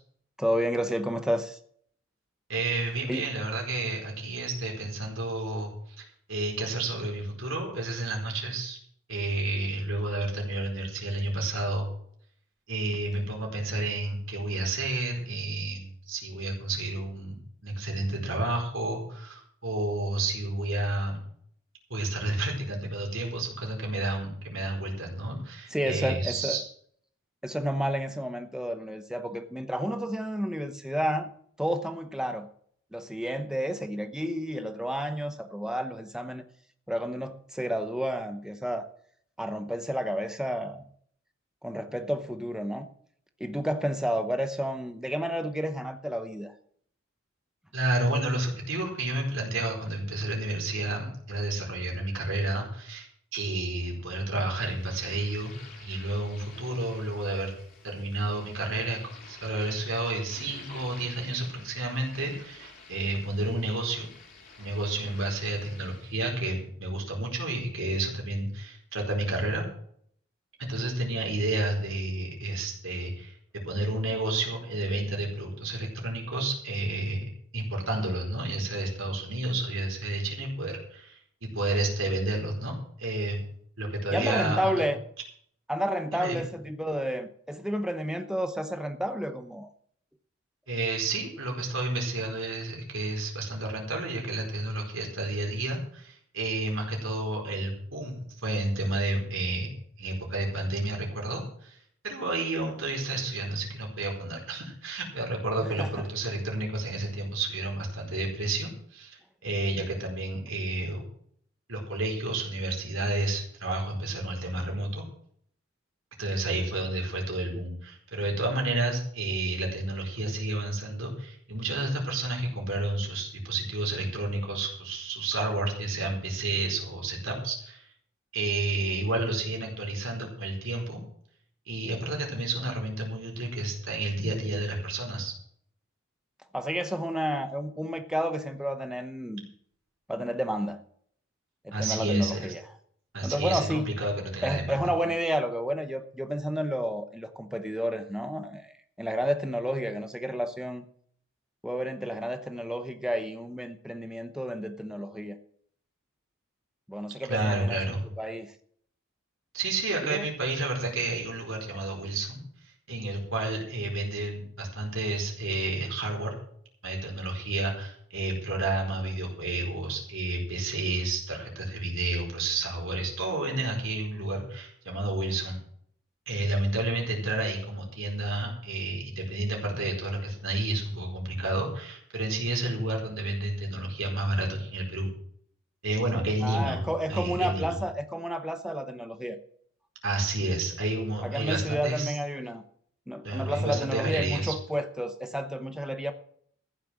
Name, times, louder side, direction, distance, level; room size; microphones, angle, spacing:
voice 1, 0.4-1.6 3.1-3.3 25.7-26.6 27.4-31.3 31.6-32.5 32.9-36.4 36.9-38.8 39.4-40.8 41.6-42.9 43.4-46.5 84.1-85.0 85.7-89.7 105.6-106.1 136.5-139.5 140.1-140.8 141.6-142.6 143.2-144.0 144.4-148.7 149.0-150.8 151.6-155.4 156.9-158.5 160.0-160.2 186.4-189.4 191.2-192.6 193.1-196.1, equal, 5° right, 0.8 m, -31 dB
voice 2, 2.5-5.7 6.0-8.8 9.1-11.9 12.7-21.2 21.9-26.6 47.7-57.5 57.8-59.0 59.3-64.1 64.6-69.7 70.6-73.3 73.6-83.4 83.8-84.9 86.1-86.4 90.7-99.7 100.0-101.8 102.0-111.0 111.7-115.0 116.2-127.8 128.3-131.0 131.7-135.3 141.7-142.5 143.1-144.8 157.3-158.0 159.5-162.4 162.9-166.3 166.8-175.6 176.3-185.1 185.8-186.8 187.1-187.8 190.0-192.1 193.2-194.5, right 2 dB, 75° right, 4.6 m, -31 dB
sound 1, 54.3-66.5, left 4 dB, 45° left, 5.7 m, -50 dB
15.0 x 7.5 x 7.5 m
head